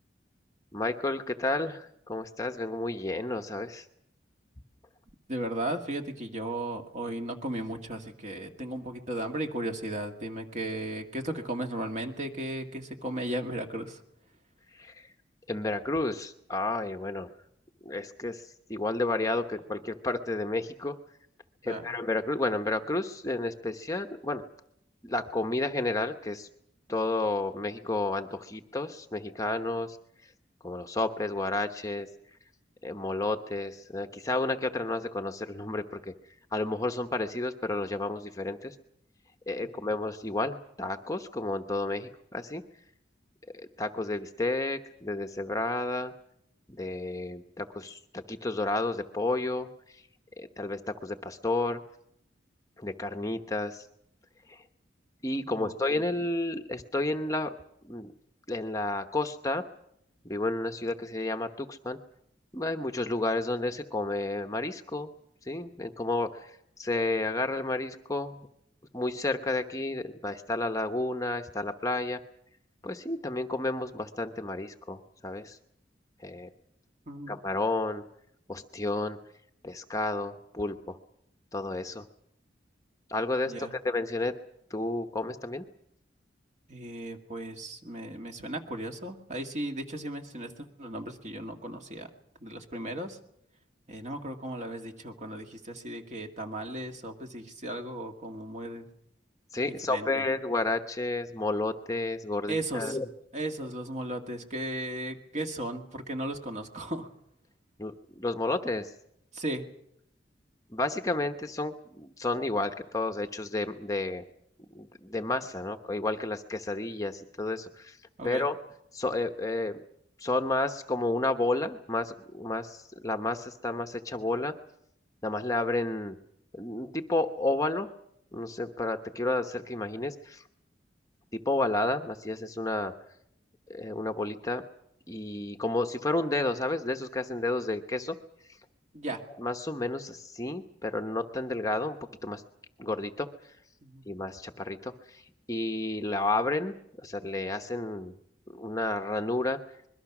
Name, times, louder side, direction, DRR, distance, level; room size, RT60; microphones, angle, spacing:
voice 1, 0.7-3.9 14.7-15.1 15.5-17.3 17.8-21.0 21.6-24.4 25.0-26.5 26.9-30.0 30.2-30.3 30.6-32.1 32.8-36.1 36.5-38.8 39.5-42.6 43.5-46.1 46.7-50.0 50.4-51.8 52.8-53.9 54.5-54.6 55.2-57.5 57.8-58.1 58.5-59.6 60.2-62.0 62.5-65.1 65.4-68.5 68.9-72.2 72.8-75.6 76.2-76.5 77.3-78.0 78.5-79.2 79.6-81.0 81.5-82.0 83.1-84.3 84.7-85.6 99.5-103.1 107.8-108.9 110.7-114.2 114.7-118.0 118.2-118.6 118.9-119.8 120.2-124.5 125.2-126.1 126.5-127.9 128.3-130.4 131.3-132.9 133.7-134.6 135.1-138.1 139.3-142.0 142.2-142.4 142.8-143.5 144.1-145.2 145.5-146.7 147.0-148.1 148.5-149.6, left 2 dB, 20° left, 6 dB, 0.9 m, -31 dB
voice 2, 5.3-14.0 21.6-21.9 39.6-39.7 55.4-55.7 77.1-77.4 83.4-83.7 86.7-92.1 92.4-93.2 93.9-98.9 99.7-100.2 102.5-103.0 103.3-107.1 109.3-109.7 118.2-118.5 138.9-139.2 143.8-144.0, right 1 dB, 40° right, 4 dB, 2.1 m, -36 dB
25.5 x 22.0 x 6.1 m, 0.75 s
head